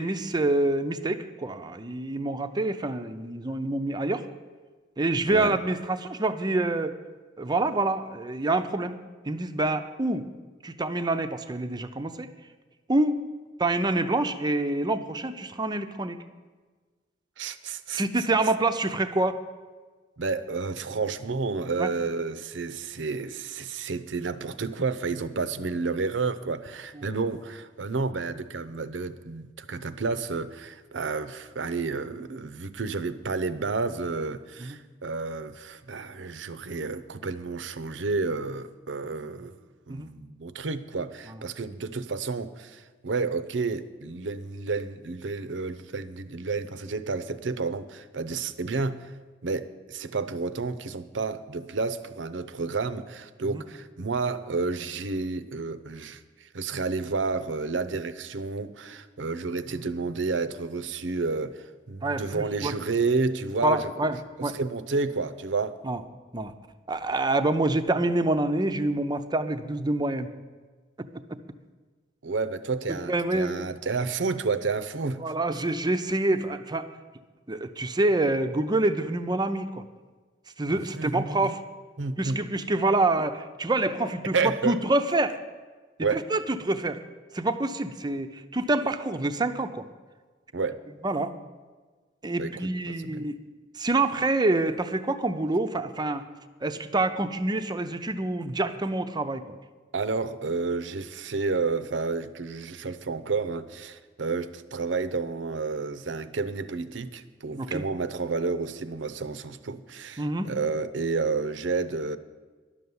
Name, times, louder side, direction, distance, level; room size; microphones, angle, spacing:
voice 1, 0.0-4.3 5.0-7.0 7.4-9.0 9.2-10.2 10.6-12.3 12.9-13.2 13.6-16.2 17.9-19.4 21.8-21.9 27.0-27.1 34.6-34.8 39.9-40.1 41.3-41.4 53.5-53.6 59.7-59.8 62.0-62.7 63.6-64.6 65.8-66.0 66.3-66.5 66.9-70.3 71.3-71.4 72.9-73.7 75.2-76.9 77.5-79.8 80.6-81.6 82.2-85.4 86.1-87.0 87.3-89.8 91.0-91.3 92.2-93.4 93.7-96.2 96.6-99.4 107.6-107.8 110.2-110.5, right 2 dB, 25° right, 0.6 m, -27 dB
voice 2, 17.4-18.0 20.2-39.6 39.9-49.1 49.4-65.8 72.2-75.2 80.7-81.6 82.0-82.4 84.3-84.8 86.0-86.3 90.5-90.8 92.4-93.3 99.9-112.2, right 4 dB, 75° right, 0.7 m, -30 dB
11.5 x 6.9 x 9.4 m
head